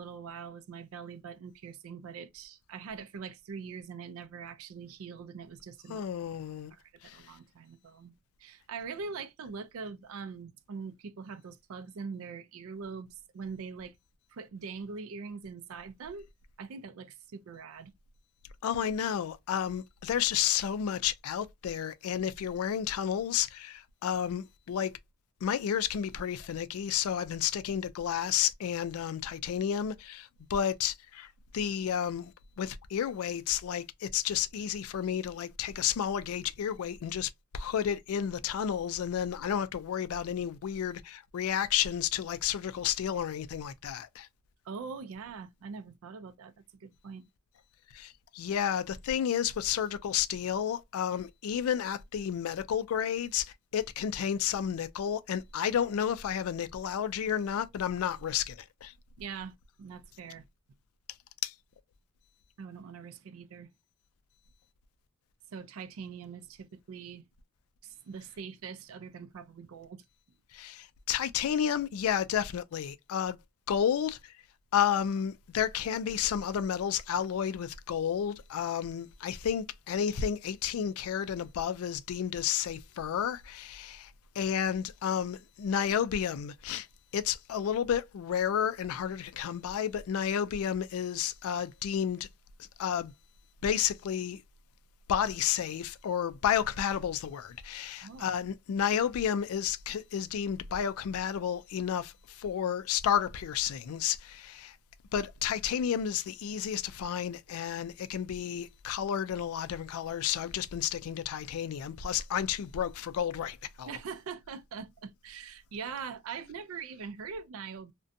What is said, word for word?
little while was my belly button piercing, but it I had it for like three years and it never actually healed, and it was just a, oh. part of it a long time ago. I really like the look of um when people have those plugs in their earlobes when they like put dangly earrings inside them. I think that looks super rad. Oh, I know. Um, there's just so much out there, and if you're wearing tunnels, um, like my ears can be pretty finicky, so I've been sticking to glass and um, titanium, but the um, with ear weights, like it's just easy for me to like take a smaller gauge ear weight and just put it in the tunnels, and then I don't have to worry about any weird reactions to like surgical steel or anything like that. Oh yeah, I never thought about that. That's a good point. Yeah, the thing is with surgical steel, um, even at the medical grades, it contains some nickel, and I don't know if I have a nickel allergy or not, but I'm not risking it. Yeah, that's fair. I wouldn't want to risk it either. So titanium is typically the safest, other than probably gold. Titanium, yeah, definitely. Uh, gold, um, there can be some other metals alloyed with gold. Um, I think anything eighteen karat and above is deemed as safer. And um, niobium, it's a little bit rarer and harder to come by, but niobium is uh, deemed uh, basically body safe, or biocompatible is the word. Oh. Uh, niobium is is deemed biocompatible enough for starter piercings, but titanium is the easiest to find, and it can be colored in a lot of different colors, so I've just been sticking to titanium. Plus, I'm too broke for gold right now. Yeah, I've never even heard of nio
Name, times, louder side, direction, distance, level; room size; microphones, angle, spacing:
voice 1, 0.0-6.0 6.7-13.9 14.3-16.3 16.6-17.9 44.7-46.5 46.8-47.3 59.2-60.5 62.6-63.7 65.5-67.3 67.8-70.0 98.0-98.4 113.9-117.9, right 5 dB, 70° right, 0.4 m, -43 dB
voice 2, 5.9-6.7 7.0-7.2 18.6-25.0 25.4-32.3 32.6-44.3 47.9-58.9 61.4-61.5 70.5-73.4 73.7-74.3 74.7-84.1 84.4-86.9 87.1-92.3 92.8-93.1 93.6-94.4 95.1-104.8 105.1-113.9, left 9 dB, 80° left, 0.3 m, -31 dB
2.5 x 2.1 x 2.5 m
head